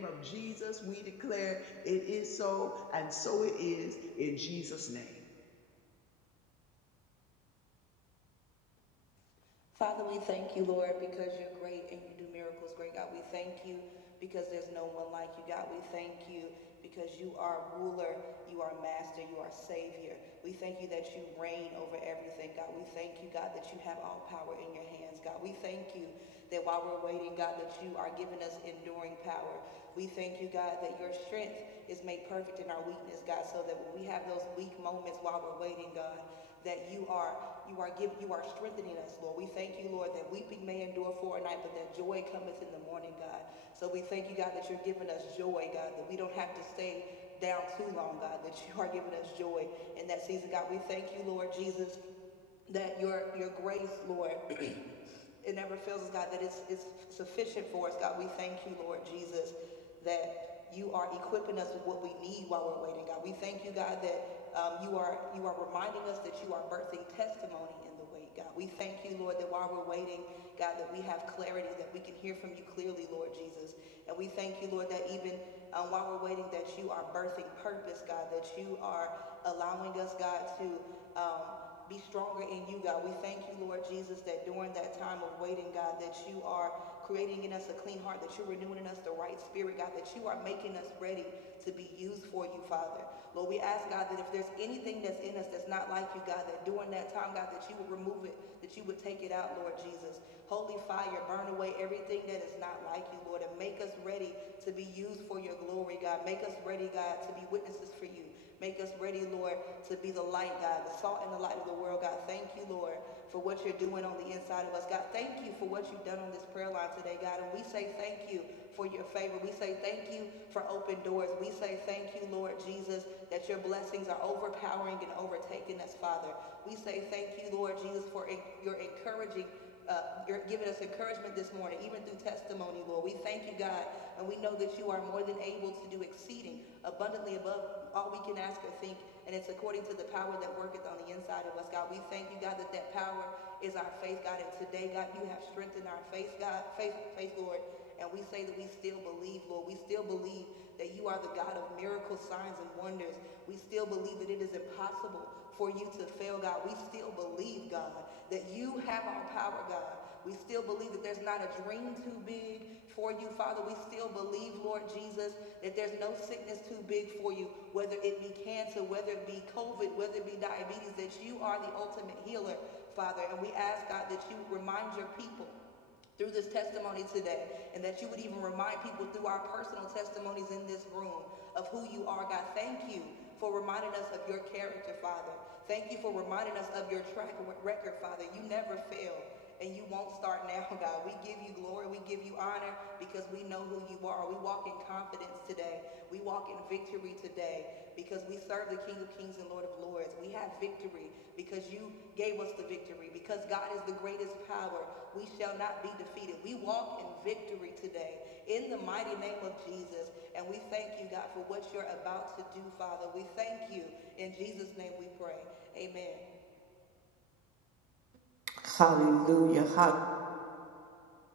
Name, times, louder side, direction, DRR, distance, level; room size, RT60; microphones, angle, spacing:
voice 1, 0.0-5.2, left 6 dB, 30° left, 5 dB, 0.5 m, -38 dB
voice 2, 9.7-16.7 16.9-18.2 18.5-52.0 52.7-54.8 55.1-60.3 60.7-81.5 81.9-137.7 137.9-175.5 176.2-183.1 183.4-189.2 189.6-216.2, left 7 dB, 50° left, 6 dB, 0.8 m, -40 dB
voice 3, 218.6-219.9, right 6 dB, 40° right, 7 dB, 0.6 m, -26 dB
11.5 x 5.5 x 4.9 m, 2.6 s
supercardioid pair, 110°, 20 cm